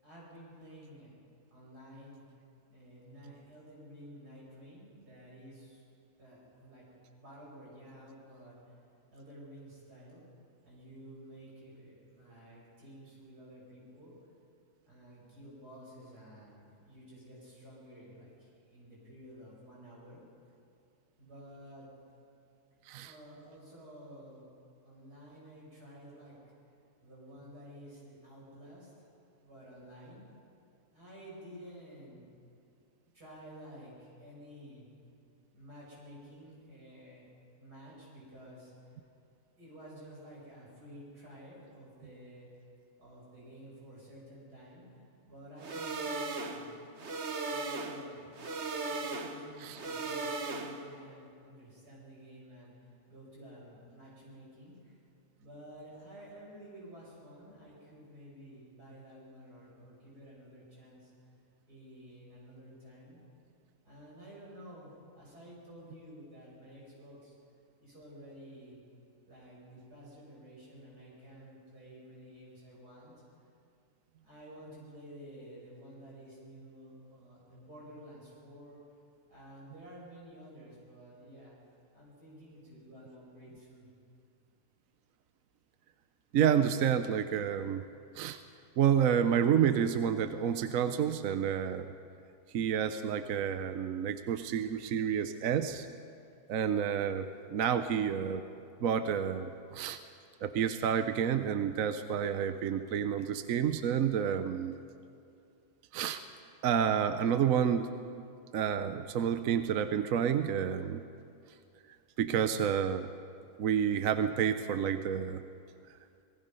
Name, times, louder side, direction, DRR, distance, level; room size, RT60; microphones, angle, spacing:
voice 1, 0.0-1.1 1.5-2.2 2.7-5.8 6.2-6.8 7.1-8.7 9.1-10.2 10.6-14.1 14.8-20.2 21.2-21.9 23.0-24.5 24.8-26.3 27.0-28.9 29.4-30.2 30.9-32.3 33.1-34.9 35.5-37.3 37.6-39.0 39.6-42.5 43.0-46.8 47.5-48.3 48.9-55.0 55.4-61.1 61.7-63.2 63.8-67.3 67.8-68.8 69.3-73.1 74.2-78.8 79.3-81.6 81.9-83.9, equal, 85° right, -5 dB, 8.3 m, -52 dB
Sci-Fi Alarm, 45.6-51.0, right 3 dB, 50° right, 1.3 m, -37 dB
voice 2, 86.3-87.9 88.1-88.4 88.8-91.9 92.5-95.9 96.5-98.4 98.8-100.0 100.4-104.8 105.9-106.2 106.6-107.9 108.5-111.0 112.2-113.1 113.6-115.4, right 8 dB, 65° right, 9 dB, 1.1 m, -29 dB
26.0 x 19.5 x 5.5 m, 2.5 s
omnidirectional pair, 1.7 m